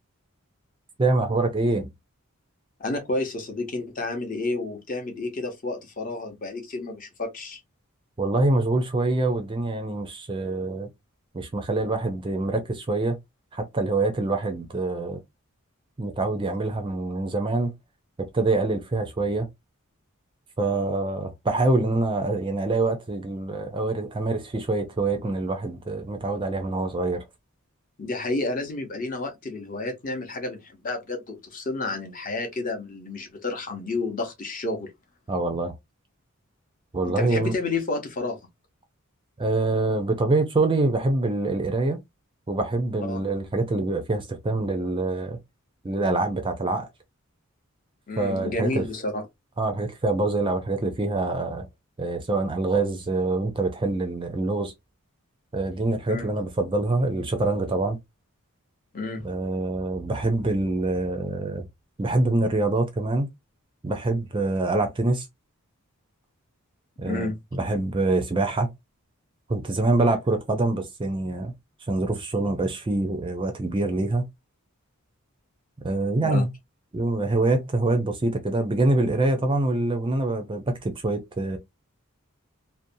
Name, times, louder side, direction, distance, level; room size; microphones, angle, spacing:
voice 1, 1.0-1.9 8.2-10.9 11.3-13.2 13.5-15.2 16.0-17.7 18.3-19.5 20.6-27.2 35.3-35.7 36.9-37.5 39.4-42.0 42.5-45.4 45.8-46.9 48.2-48.8 49.6-51.7 52.0-54.7 55.5-58.0 59.2-61.6 62.0-63.3 63.8-65.3 67.0-68.7 69.5-71.5 71.9-74.3 75.8-76.5 76.9-81.6, right 2 dB, 20° right, 0.4 m, -25 dB
voice 2, 2.8-7.6 28.0-34.9 37.0-38.4 43.1-43.2 48.1-49.3 56.1-56.3 58.9-59.3 67.1-67.4 76.2-76.5, left 2 dB, 35° left, 0.7 m, -30 dB
2.6 x 2.1 x 2.5 m
head